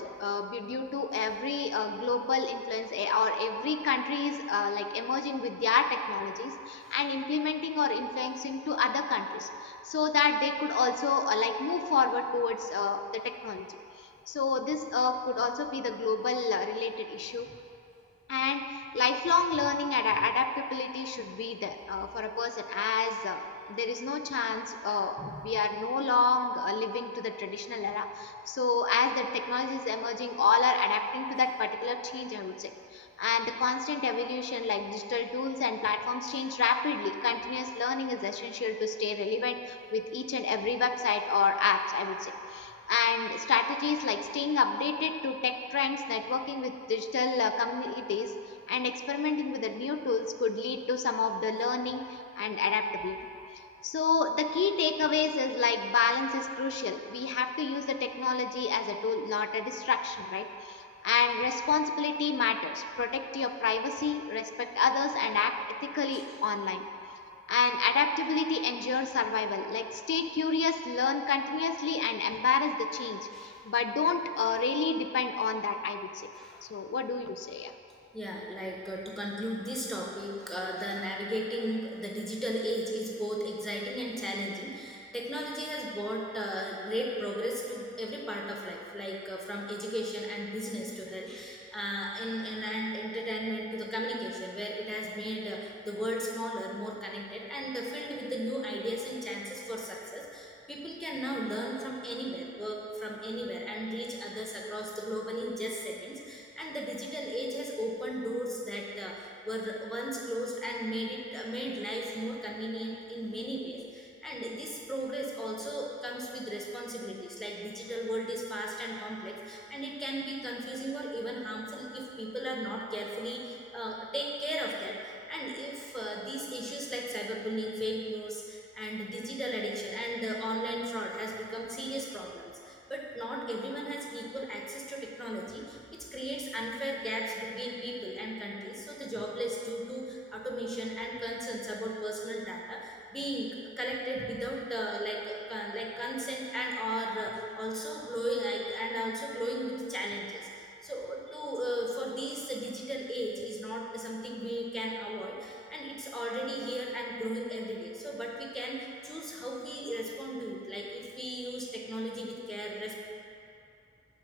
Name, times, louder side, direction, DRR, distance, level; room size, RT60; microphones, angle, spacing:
voice 1, 0.0-13.0 13.4-13.7 14.3-17.5 18.3-18.6 18.9-23.4 23.7-48.3 48.7-53.2 53.8-60.8 61.0-65.5 65.9-66.8 67.5-73.2 73.6-76.3 76.7-77.7, left 5 dB, 70° left, 9 dB, 0.3 m, -29 dB
voice 2, 25.2-25.6 66.1-66.2 73.3-73.6 76.4-76.7 78.1-163.0, equal, ahead, -3 dB, 0.6 m, -36 dB
6.2 x 3.9 x 5.2 m, 2.7 s
head